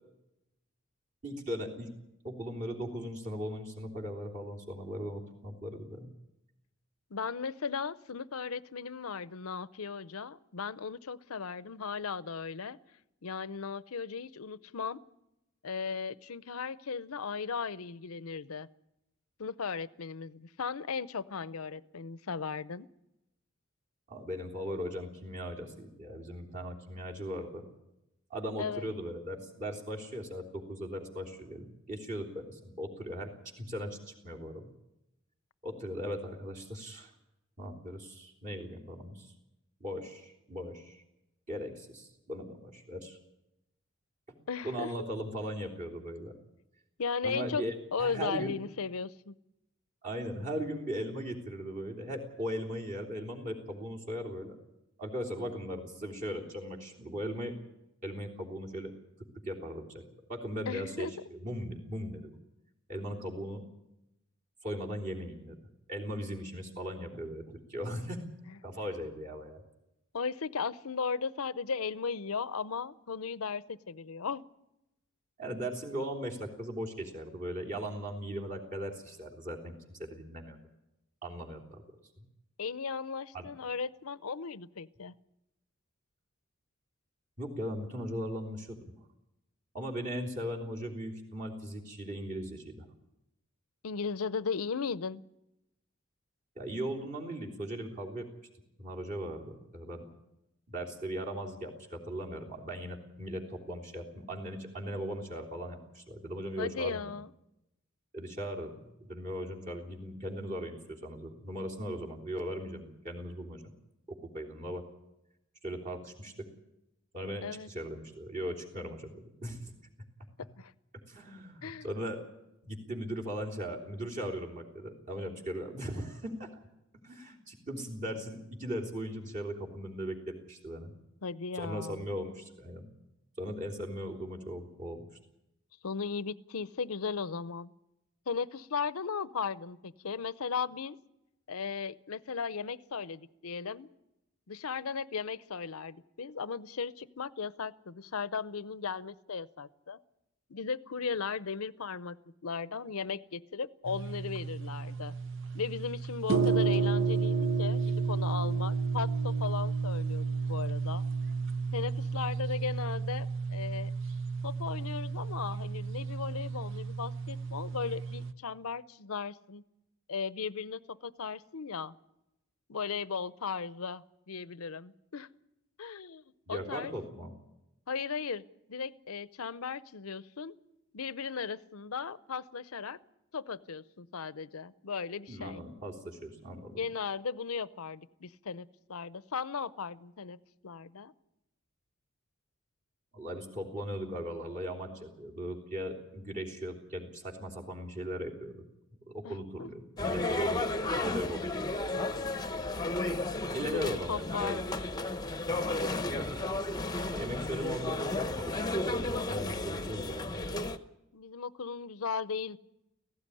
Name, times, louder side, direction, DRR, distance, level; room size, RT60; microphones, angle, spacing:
voice 1, 1.2-1.9 2.2-6.1 24.1-27.7 28.3-33.3 33.6-34.7 35.6-37.1 37.6-39.3 39.8-41.0 41.5-43.2 44.6-46.4 47.2-47.7 48.0-48.6 50.0-54.6 55.0-57.5 58.0-58.9 59.4-60.0 60.3-62.3 62.9-63.6 64.6-65.6 65.9-68.2 68.6-69.6 75.4-79.7 80.0-80.6 81.2-81.8 82.2-82.3 83.3-83.5 87.4-88.9 89.7-92.9 96.6-98.3 98.8-100.1 100.7-107.1 108.1-113.7 114.1-114.8 115.6-116.5 117.1-119.7 121.1-122.2 122.6-126.5 127.0-130.9 131.5-132.9 133.4-135.1 176.5-177.3 185.3-186.8 193.1-198.6 199.1-201.7 203.5-204.7 206.1-206.4 207.0-210.4, equal, 35° right, 0 dB, 3.5 m, -38 dB
voice 2, 7.1-12.8 13.2-15.0 15.6-18.7 19.4-22.9 28.6-28.8 44.5-44.9 47.0-47.6 47.9-49.3 60.7-61.1 70.1-74.4 82.6-85.1 93.8-95.2 106.6-107.3 117.4-117.7 120.6-120.7 121.6-121.9 131.2-132.0 135.8-137.7 138.3-141.0 141.5-143.9 144.5-150.0 150.5-152.2 152.4-155.1 155.5-161.0 161.7-163.9 164.4-169.6 170.1-171.9 172.7-175.3 175.8-176.2 176.5-176.9 177.9-178.4 178.7-180.5 180.9-183.0 183.3-185.6 186.7-190.4 190.6-191.1 199.2-199.7 203.6-204.7 211.1-212.6, left 5 dB, 90° left, 18 dB, 0.7 m, -36 dB
sound 1, 153.8-168.3, right 5 dB, 60° right, 0.9 m, -32 dB
sound 2, 200.0-210.8, left 2 dB, 20° left, 0.9 m, -33 dB
17.5 x 15.5 x 9.8 m, 0.87 s
head